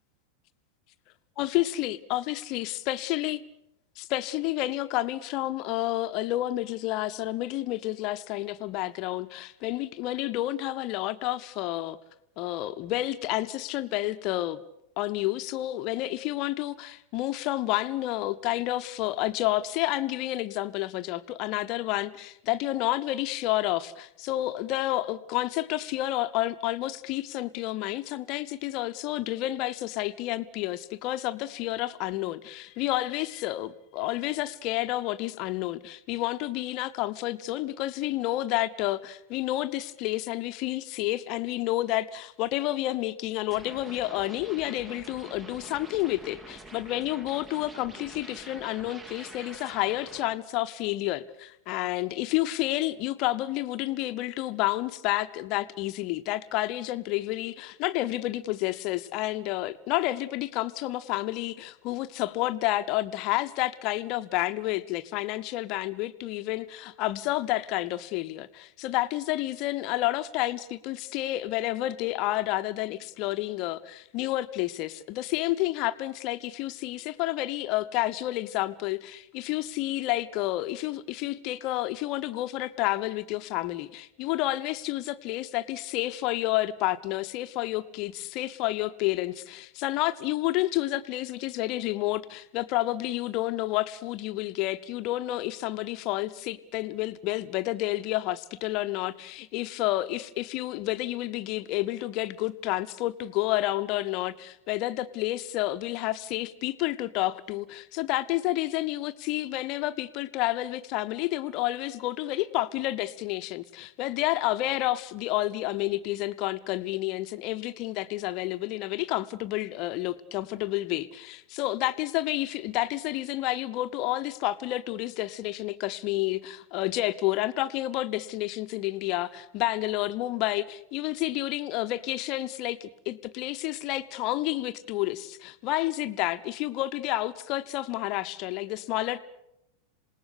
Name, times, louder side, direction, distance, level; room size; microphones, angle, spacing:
voice 1, 1.4-3.4 4.0-12.0 12.4-14.6 15.0-139.2, left 16 dB, 40° left, 1.0 m, -30 dB
sound 1, 43.5-50.4, right 2 dB, 15° right, 1.3 m, -47 dB
27.5 x 19.0 x 8.4 m
figure-of-eight pair, 90°, 0 cm